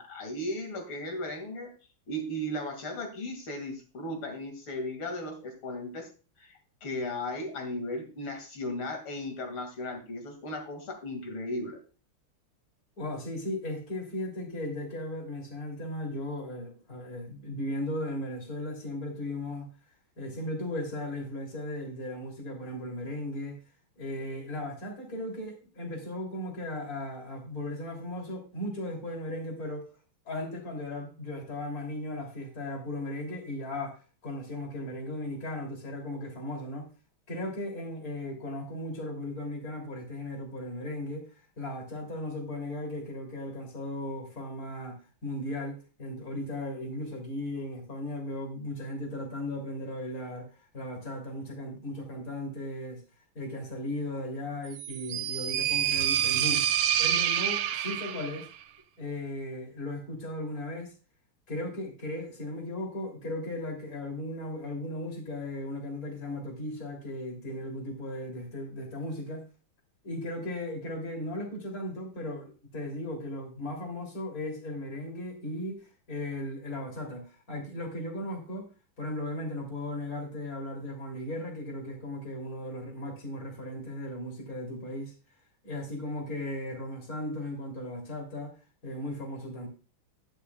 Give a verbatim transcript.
ahí lo que es el merengue y, y la bachata aquí se disfruta, y ni se diga de los exponentes que hay a nivel nacional e internacional, y eso es una cosa increíble. Wow, sí, sí, es que fíjate que ya que mencioné el tema, yo eh, eh, viviendo en Venezuela siempre tuvimos, eh, siempre tuve esa la influencia de, de la música, por ejemplo el merengue, eh, la bachata creo que empezó como que a, a, a volverse más famoso mucho después del merengue, pero antes cuando era, yo estaba más niño, la fiesta era puro merengue y ya conocíamos que el merengue dominicano, entonces era como que famoso, ¿no? Creo que en, eh, conozco mucho a la República Dominicana por este género, por el merengue. La bachata no se puede negar que creo que ha alcanzado fama mundial. En, ahorita incluso aquí en España veo mucha gente tratando de aprender a bailar la bachata, mucha, muchos cantantes eh, que han salido de allá y, y ahorita como que el, el boom. El dembow sí sé cuál es, eh, lo he escuchado alguna vez. Creo que, creo, si no me equivoco, creo que, la, que alguna, alguna música de una cantante que se llama Toquilla, que tiene algún tipo de, de, este, de esta música, y creo que, creo que no lo escucho tanto, pero te digo que lo más famoso es el merengue y el, la bachata. Aquí, los que yo conozco, por ejemplo, obviamente no puedo negarte a hablar de Juan Luis Guerra, que creo que es como que uno de los máximos referentes de la música de tu país, y así como que Romeo Santos en cuanto a la bachata, eh, muy famoso también.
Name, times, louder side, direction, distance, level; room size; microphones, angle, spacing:
voice 1, 0.0-1.7 2.1-6.1 6.4-11.8, left 1 dB, 70° left, 3.2 m, -36 dB
voice 2, 13.0-19.7 20.2-23.6 24.0-29.9 30.3-36.9 37.3-41.3 41.6-53.0 53.4-56.6 57.0-58.5 59.0-60.9 61.5-69.5 70.0-78.7 79.0-85.1 85.6-88.5 88.8-89.7, left 1 dB, 40° left, 3.6 m, -36 dB
sound 1, 54.7-58.5, right 10 dB, 80° right, 1.6 m, -27 dB
11.5 x 11.5 x 2.4 m
omnidirectional pair, 2.4 m